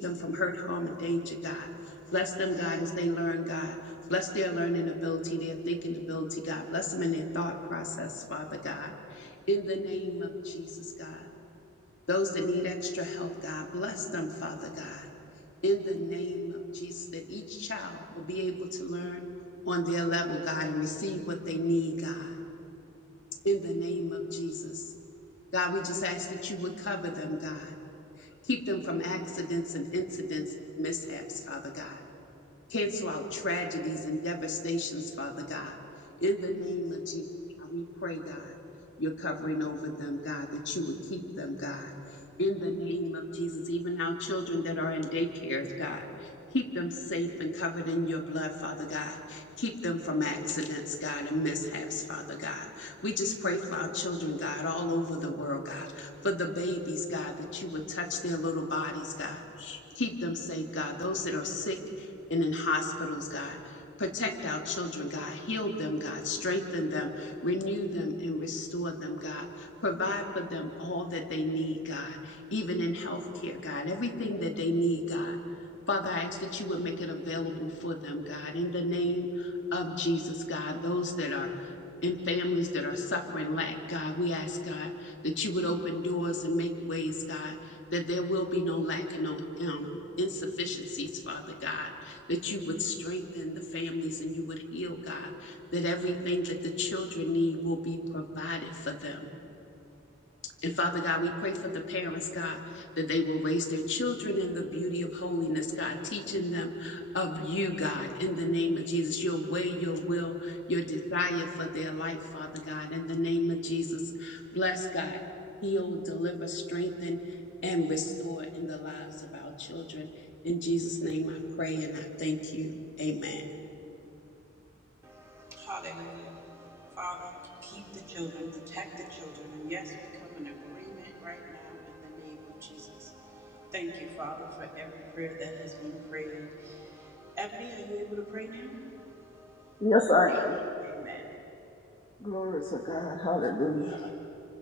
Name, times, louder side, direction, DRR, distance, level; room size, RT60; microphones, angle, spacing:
voice 1, 0.0-1.7 2.1-10.7 11.0-11.3 12.1-15.1 15.6-19.2 19.6-22.4 23.4-24.8 25.5-27.7 28.2-30.5 30.8-32.0 32.7-35.7 36.2-37.3 37.6-38.6 39.0-41.9 42.4-75.4 75.9-81.7 82.0-99.3 100.6-115.2 115.6-117.4 117.6-120.1 120.4-122.7 123.0-123.5, left 1 dB, 70° left, 2 dB, 2.3 m, -32 dB
voice 2, 125.0-140.0 140.3-140.4 140.8-141.4, equal, 15° right, -1 dB, 3.0 m, -42 dB
voice 3, 139.8-140.5 142.2-144.1, left 2 dB, 25° left, 1 dB, 1.3 m, -27 dB
29.0 x 26.5 x 5.4 m, 2.8 s
head